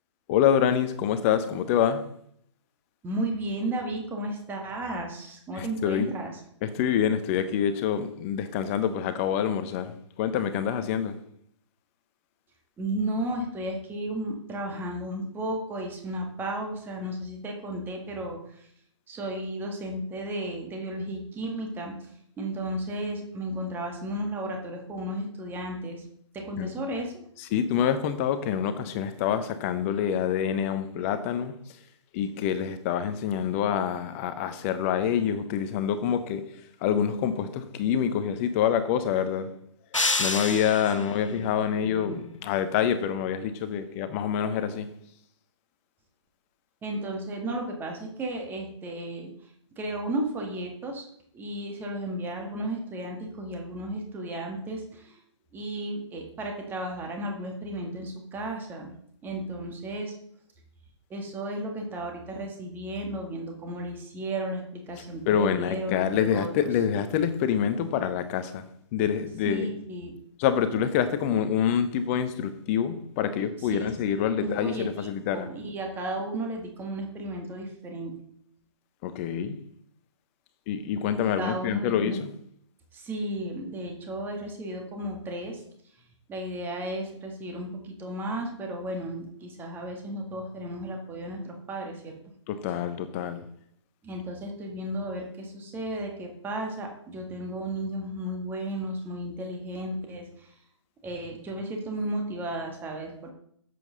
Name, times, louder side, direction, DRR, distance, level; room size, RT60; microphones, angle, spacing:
voice 1, 0.3-2.0 5.5-6.1 6.6-11.2 26.6-26.7 27.4-31.5 32.1-36.4 36.8-39.5 40.2-44.9 65.3-68.6 68.9-69.7 70.4-75.5 79.0-79.6 80.7-82.3 92.5-93.4, left 8 dB, 30° left, 11 dB, 0.9 m, -26 dB
voice 2, 3.0-6.3 12.8-18.7 19.1-26.1 26.3-27.2 41.0-41.5 41.7-42.2 46.8-51.1 51.3-55.2 55.5-58.9 59.2-60.1 61.1-66.7 69.5-70.1 73.7-78.1 81.4-82.2 82.9-85.6 86.3-92.2 94.0-100.6 101.0-103.3, right 1 dB, 10° right, 2 dB, 1.8 m, -34 dB
sound 1, 39.9-41.2, left 2 dB, 85° left, 0.9 m, -27 dB
10.5 x 7.8 x 4.0 m, 0.67 s
figure-of-eight pair, 125°, 16 cm